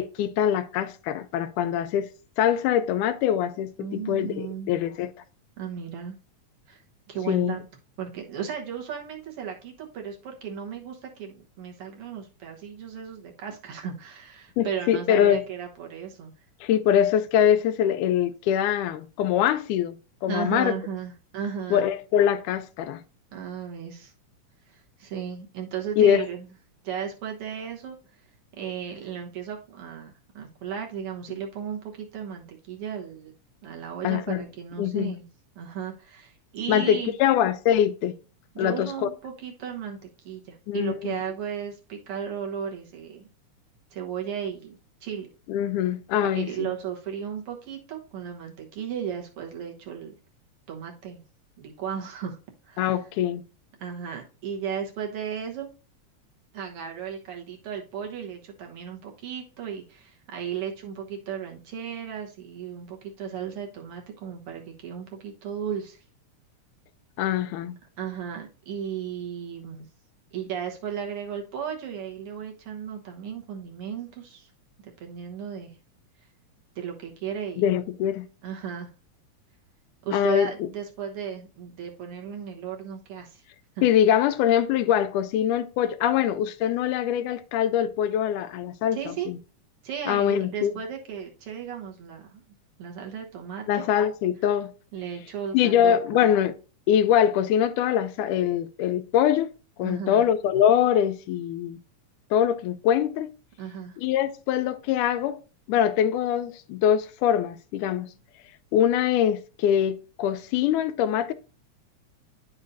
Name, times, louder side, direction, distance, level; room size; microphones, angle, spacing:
voice 1, 0.0-2.1 2.4-5.1 7.3-7.6 14.6-15.4 16.6-20.0 20.2-20.8 21.7-23.0 26.0-26.2 34.0-34.4 34.8-35.1 36.7-38.1 38.6-38.9 40.7-41.2 45.5-46.7 52.8-53.4 67.2-67.8 77.6-78.3 80.1-80.7 83.8-89.4 90.1-90.7 93.7-94.7 95.5-96.5 96.9-99.5 99.8-101.8 102.3-103.3 104.0-105.4 105.7-108.1 108.7-111.3, left 10 dB, 85° left, 2.1 m, -23 dB
voice 2, 3.8-4.7 5.6-6.2 6.7-7.6 8.0-16.3 20.3-21.9 23.3-24.1 24.7-26.5 26.8-28.2 28.6-33.3 33.6-35.3 35.6-37.2 38.6-40.0 40.2-43.2 43.9-45.3 46.3-50.1 50.7-51.2 51.6-52.4 52.6-52.9 53.8-55.7 56.5-66.0 68.0-69.9 70.3-74.5 74.8-75.7 76.8-77.7 78.4-78.9 80.0-83.4 88.9-89.3 89.8-92.4 92.8-93.9 94.9-96.3 99.8-100.2 103.6-104.0, right 8 dB, 60° right, 1.7 m, -35 dB
10.5 x 5.6 x 2.6 m
omnidirectional pair, 3.6 m